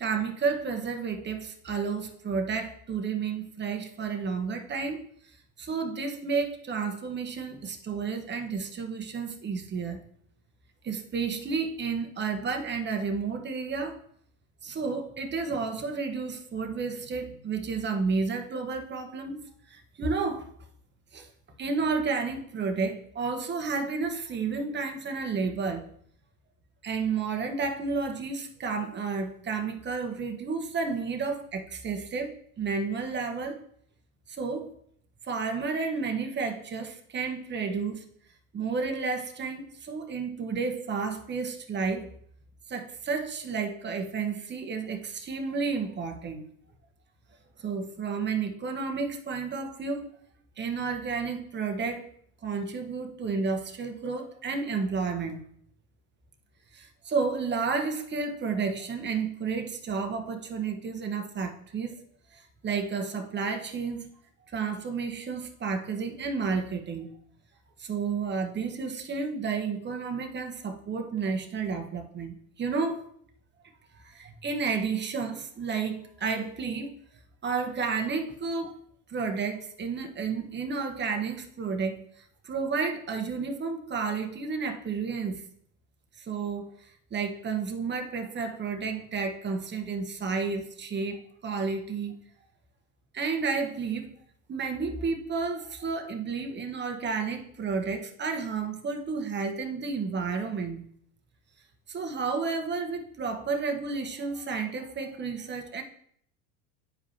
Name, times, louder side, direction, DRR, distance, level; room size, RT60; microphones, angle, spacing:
voice 1, 0.0-5.0 5.6-10.0 10.8-14.0 14.6-19.4 19.7-20.5 21.1-21.3 21.6-25.9 26.8-33.6 34.3-34.7 35.3-38.0 38.5-42.1 42.7-46.4 47.6-50.1 50.6-52.1 52.4-55.4 56.7-62.0 62.3-64.1 64.5-67.1 67.8-73.0 74.0-76.9 77.4-78.8 79.1-85.4 86.2-92.1 93.1-94.1 94.5-100.8 101.9-105.8, right 5 dB, 25° right, 4 dB, 1.1 m, -31 dB
9.9 x 4.7 x 2.8 m, 0.67 s
hypercardioid pair, 90°, 45 cm